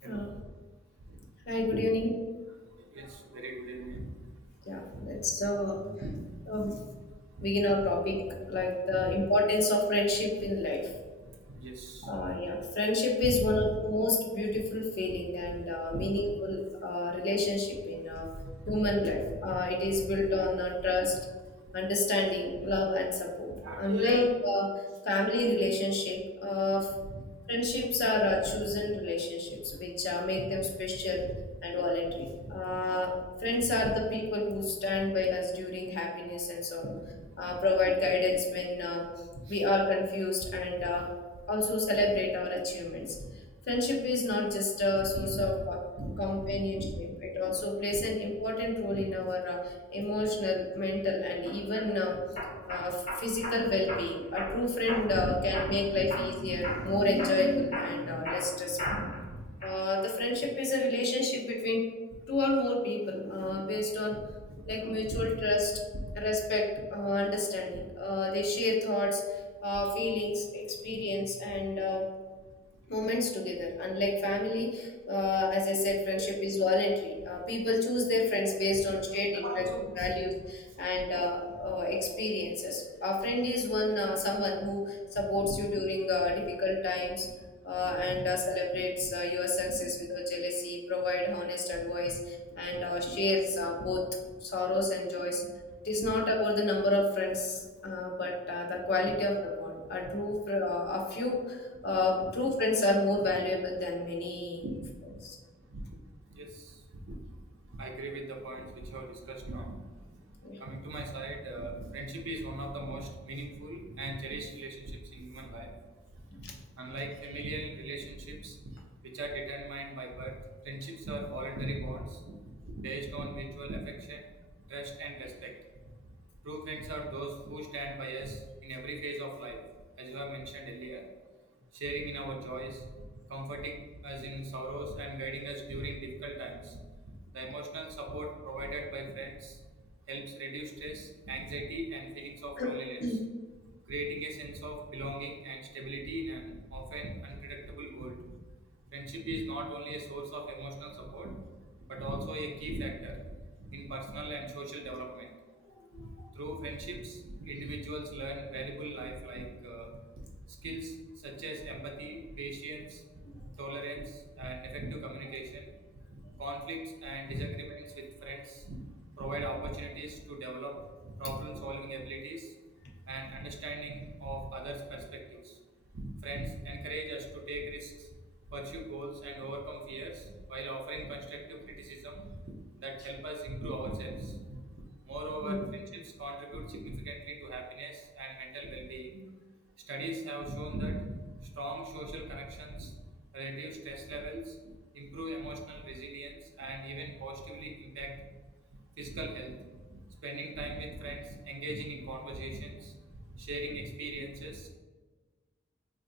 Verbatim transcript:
Uh, Hi, good evening. Yes, very good evening. Yeah, let's uh, uh, begin our topic like the importance of friendship in life. Yes, Uh, yeah, friendship is one of the most beautiful feeling and uh, meaningful uh, relationship in uh, human life. Uh, it is built on uh, trust, understanding, love, and support. Unlike uh, family relationship, uh, f- friendships are uh, chosen relationships, which uh, make them special and voluntary. Uh, friends are the people who stand by us during happiness and sorrow, uh, provide guidance when uh, we are confused, and uh, also celebrate our achievements. Friendship is not just a source of uh, companionship, it also plays an important role in our uh, emotional, mental, and even uh, uh, physical well being. A true friend uh, can make life easier, more enjoyable, and uh, less stressful. Uh, the friendship is a relationship between two or more people uh, based on like mutual trust, respect, uh, understanding. Uh, they share thoughts, uh, feelings, experience, and uh, moments together. Unlike family, uh, as I said, friendship is voluntary. Uh, people choose their friends based on shared interests, values, and uh, uh, experiences. A friend is one uh, someone who supports you during uh, difficult times, uh, and uh, celebrates uh, your success without jealousy, provide honest advice, and uh, shares uh, both sorrows and joys. It is not about the number of friends, uh, but uh, the quality of the bond. A true, fr- uh, a few uh, true friends are more valuable than many friends. yes, I agree with the points which you have discussed now. Yeah. Coming to my side, uh, friendship is one of the most meaningful and cherished relationships in human life. Unlike familial relationships, which are determined by birth, friendships are voluntary bonds based on mutual affection, trust, and respect. True friends are those who stand by us in every phase of life, as you have mentioned earlier, sharing in our joys, comforting us in sorrows, and guiding us during difficult times. The emotional support provided by friends helps reduce stress, anxiety, and feelings of loneliness, creating a sense of belonging and stability in an often unpredictable world. Friendship is not only a source of emotional support, but also a key factor in personal and social development. Through friendships, individuals learn valuable life like uh, skills such as empathy, patience, tolerance, and effective communication. Conflicts and disagreements with friends provide opportunities to develop problem solving abilities and understanding of others' perspectives. Friends encourage us to take risks, pursue goals, and overcome fears while offering constructive criticism that help us improve ourselves. Moreover, friendships contribute significantly to happiness and mental well being. Studies have shown that strong social connections reduce stress levels, improve emotional resilience, and even positively impact physical health. Spending time with friends, engaging in conversations, sharing experiences,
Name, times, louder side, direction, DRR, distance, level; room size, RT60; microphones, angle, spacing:
voice 1, 0.0-0.4 1.1-1.2 1.7-1.8 2.8-4.1 6.0-6.2 6.6-6.8 7.4-7.5 9.0-9.3 10.9-12.1 13.2-13.7 15.4-15.5 15.9-16.2 18.1-20.1 21.1-21.3 23.5-24.3 27.0-27.2 28.8-28.9 29.6-29.7 30.5-30.6 31.2-31.3 32.0-32.1 32.4-32.8 33.1-33.2 34.5-34.6 37.4-37.5 39.0-39.1 39.5-39.6 40.9-41.0 41.9-42.0 43.2-43.3 45.0-45.5 46.0-47.2 52.8-52.9 54.9-55.6 55.9-56.1 56.6-56.7 58.8-59.4 64.1-64.3 65.0-65.4 65.9-66.1 76.2-76.3 78.7-80.1 81.6-81.7 85.3-85.6 88.1-88.2 88.7-88.8 89.8-89.9 92.0-92.1 93.8-94.0 96.0-96.1 100.0-100.1 103.2-103.3 104.6-105.2 105.7-105.8 106.3-106.8 107.7-109.8 110.6-115.7 116.4-118.6 119.0-120.3 120.6-122.2 122.7-124.3 124.7-125.5 126.4-129.6 130.0-131.0 131.7-132.9 133.3-136.8 137.3-139.6 140.1-143.2 143.9-148.2 148.9-151.3 151.9-153.3 153.6-155.3 156.0-156.1 156.3-159.9 160.6-160.9 161.2-163.0 163.6-165.7 166.4-168.8 169.2-172.5 173.1-175.5 175.9-177.9 178.5-182.4 182.8-184.3 185.1-189.3 189.9-191.1 191.6-192.9 193.3-194.6 194.9-198.1 199.0-202.9 203.3-204.7, right 1 dB, 85° right, 2 dB, 0.5 m, -39 dB
voice 2, 1.5-2.1 4.7-5.9 6.5-6.7 7.4-8.1 8.5-10.8 12.1-18.3 18.7-21.2 21.7-23.5 23.8-24.6 25.0-26.9 27.5-31.2 31.6-32.2 32.5-33.1 33.4-36.9 37.4-39.0 39.5-41.1 41.5-43.1 43.7-45.8 46.2-47.1 47.4-52.2 52.7-58.8 59.6-61.8 62.3-64.1 64.7-65.7 66.2-66.6 66.9-69.2 69.6-72.0 72.9-79.7 79.9-87.3 87.6-94.0 94.4-95.4 95.9-104.7 105.2-105.4 110.4-110.6 116.3-116.5 142.6-142.7 143.0-143.2 155.9-156.1 167.3-167.5 185.4-185.6, left 2 dB, 55° left, 0 dB, 0.6 m, -30 dB
sound 1, 51.5-51.8 52.4-53.6 53.9-54.5 54.9-55.2 55.5-56.3 56.6-56.9 57.2-59.2 59.6-60.1, left 1 dB, 35° left, 1.3 m, -36 dB
3.5 x 2.4 x 2.6 m, 1.3 s
head